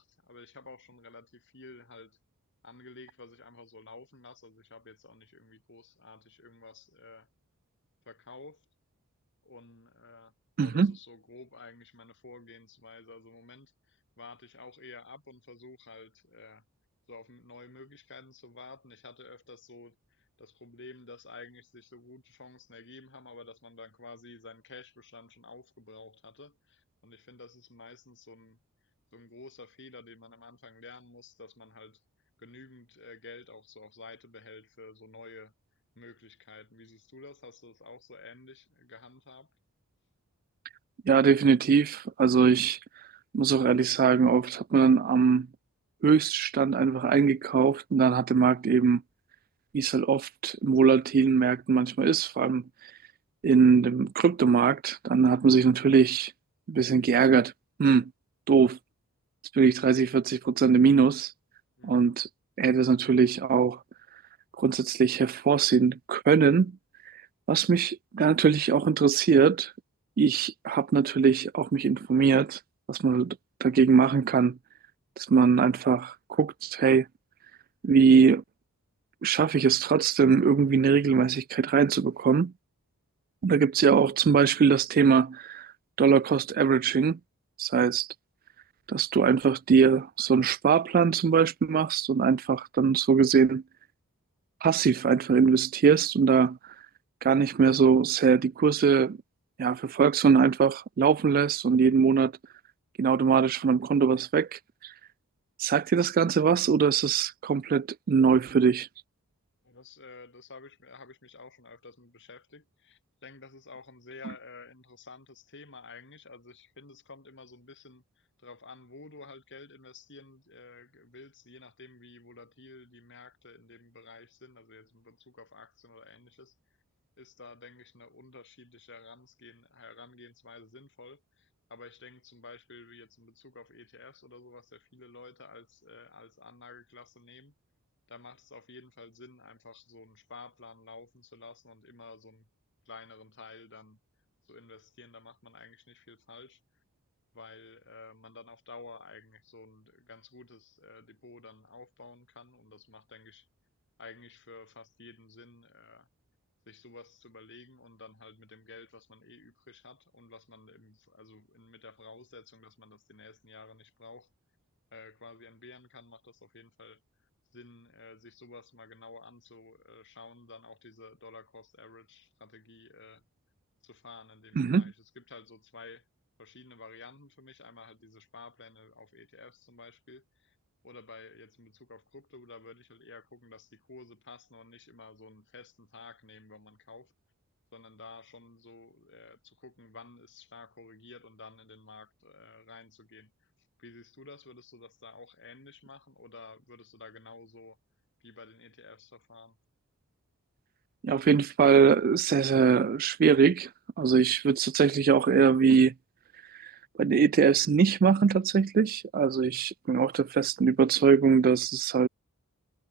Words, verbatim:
Aber ich habe auch schon relativ viel halt angelegt, was ich einfach so laufen lasse. Also ich habe jetzt auch nicht irgendwie großartig irgendwas äh, verkauft. Und äh, das Mhm. ist so grob eigentlich meine Vorgehensweise. Also im Moment warte ich auch eher ab und versuche halt äh, so auf neue Möglichkeiten zu warten. Ich hatte öfters so das Problem, dass eigentlich sich so gute Chancen ergeben haben, aber dass man dann quasi seinen Cash-Bestand schon aufgebraucht hatte. Und ich finde, das ist meistens so ein, so ein großer Fehler, den man am Anfang lernen muss, dass man halt genügend äh, Geld auch so auf Seite behält für so neue Möglichkeiten. Wie siehst du das? Hast du das auch so ähnlich gehandhabt? Ja, definitiv. Also ich muss auch ehrlich sagen, oft hat man dann am Höchststand einfach eingekauft und dann hat der Markt eben, wie es halt oft in volatilen Märkten manchmal ist, vor allem in dem Kryptomarkt, dann hat man sich natürlich ein bisschen geärgert. Hm, doof. Jetzt bin ich dreißig, vierzig Prozent im Minus Mhm. und er hätte es natürlich auch grundsätzlich hervorsehen können. Was mich da natürlich auch interessiert, ich habe natürlich auch mich informiert, was man dagegen machen kann, dass man einfach guckt, hey, wie schaffe ich es trotzdem, irgendwie eine Regelmäßigkeit reinzubekommen? Und da gibt es ja auch zum Beispiel das Thema Dollar Cost Averaging. Das heißt, dass du einfach dir so einen Sparplan zum Beispiel machst und einfach dann so gesehen passiv einfach investierst und da gar nicht mehr so sehr die Kurse ja, verfolgst, sondern einfach laufen lässt und jeden Monat geht automatisch von deinem Konto was weg. Sagt dir das Ganze was oder ist es komplett neu für dich? Das, äh, das habe ich, mir- habe ich mich auch schon öfters mit beschäftigt. Ich denke, das ist auch ein sehr äh, interessantes Thema eigentlich. Also ich finde, es kommt immer so ein bisschen darauf an, wo du halt Geld investieren äh, willst, je nachdem, wie volatil die Märkte in dem Bereich sind. Also jetzt in Bezug auf Aktien oder ähnliches, ist da, denke ich, eine unterschiedliche Herangehen, Herangehensweise sinnvoll. Aber ich denke zum Beispiel wie jetzt in Bezug auf E T Fs oder sowas, ja viele Leute als, äh, als Anlageklasse nehmen, da macht es auf jeden Fall Sinn, einfach so einen Sparplan laufen zu lassen und immer so einen kleineren Teil dann zu investieren. Da macht man eigentlich nicht viel falsch, weil äh, man dann auf Dauer eigentlich so ein ganz gutes äh, Depot dann aufbauen kann. Und das macht, denke ich, eigentlich für fast jeden Sinn, äh, sich sowas zu überlegen und dann halt mit dem Geld, was man eh übrig hat und was man im, also in, mit der Voraussetzung, dass man das die nächsten Jahre nicht braucht, äh, quasi entbehren kann, macht das auf jeden Fall Sinn, äh, sich sowas mal genauer anzuschauen, dann auch diese Dollar-Cost-Average-Strategie äh, zu fahren in dem Mhm. Bereich. Es gibt halt so zwei verschiedene Varianten für mich. Einmal halt diese Sparpläne auf E T Fs zum Beispiel oder bei jetzt in Bezug auf Krypto, da würde ich halt eher gucken, dass die Kurse passen und nicht immer so einen festen Tag nehmen, wenn man kauft, sondern da schon so äh, zu gucken, wann ist stark korrigiert und dann in den Markt äh, reinzugehen. Wie siehst du das? Würdest du das da auch ähnlich machen oder würdest du da genauso wie bei den E T Fs verfahren? Ja, auf jeden Fall sehr, sehr schwierig. Also ich würde es tatsächlich auch eher wie bei den E T Fs nicht machen tatsächlich. Also ich bin auch der festen Überzeugung, dass es halt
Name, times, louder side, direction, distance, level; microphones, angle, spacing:
voice 1, 0.0-2.2 2.6-7.3 8.1-8.6 9.4-16.6 17.1-28.6 29.1-32.0 32.4-35.5 35.9-39.5 61.8-62.2 109.6-126.5 127.2-137.5 138.1-142.5 142.9-144.0 144.4-146.6 147.3-153.5 154.0-156.1 156.7-164.3 164.9-167.0 167.5-173.2 173.8-176.0 176.4-180.5 180.8-187.1 187.7-193.3 193.8-197.8 198.2-199.5, left 3 dB, 55° left, 5.1 m, -51 dB
voice 2, 10.6-10.9 41.1-42.8 43.3-45.5 46.0-49.0 49.7-52.9 53.4-56.3 56.7-57.5 57.8-58.1 58.5-58.8 59.5-61.3 61.8-62.3 62.6-63.8 64.6-66.7 67.5-69.7 70.2-72.6 72.9-73.4 73.6-74.6 75.2-77.1 77.8-78.4 79.2-82.5 83.4-85.7 86.0-87.2 87.6-88.1 88.9-93.6 94.6-96.6 97.2-99.2 99.6-102.3 103.0-104.9 105.6-108.9 174.6-174.9 201.0-203.7 204.0-205.9 206.6-206.7 207.0-212.1, right 6 dB, 40° right, 0.3 m, -22 dB
head